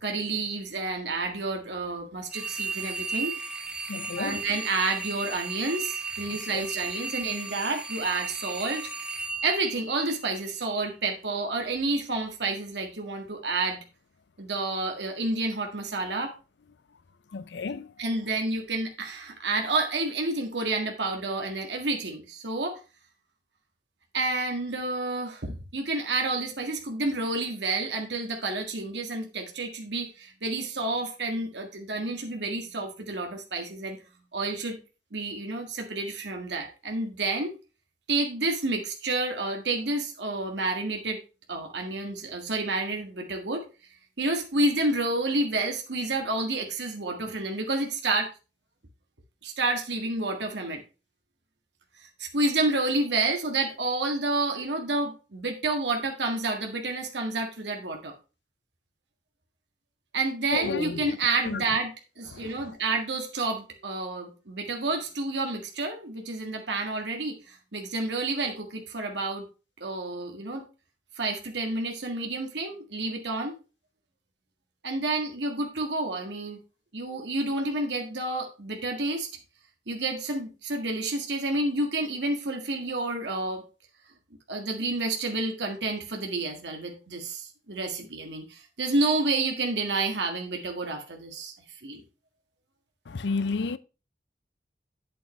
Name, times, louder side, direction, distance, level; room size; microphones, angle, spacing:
voice 1, 0.0-3.3 4.2-8.8 9.4-13.8 14.4-16.4 18.0-22.8 24.1-34.0 34.3-34.8 35.1-37.5 38.1-41.2 41.5-43.6 44.2-48.3 49.4-50.8 52.2-58.1 60.1-69.5 69.8-70.6 71.2-73.5 74.8-76.6 76.9-79.3 79.9-83.6 84.5-91.5 91.8-92.0, right 2 dB, 85° right, 1.7 m, -29 dB
sound 1, 2.3-10.5, right 4 dB, 5° right, 1.9 m, -35 dB
voice 2, 3.9-4.4 6.5-6.7 17.3-17.9 60.5-61.2 61.4-61.6 62.3-62.7 93.1-93.8, left 4 dB, 85° left, 0.5 m, -32 dB
8.6 x 7.6 x 3.2 m
head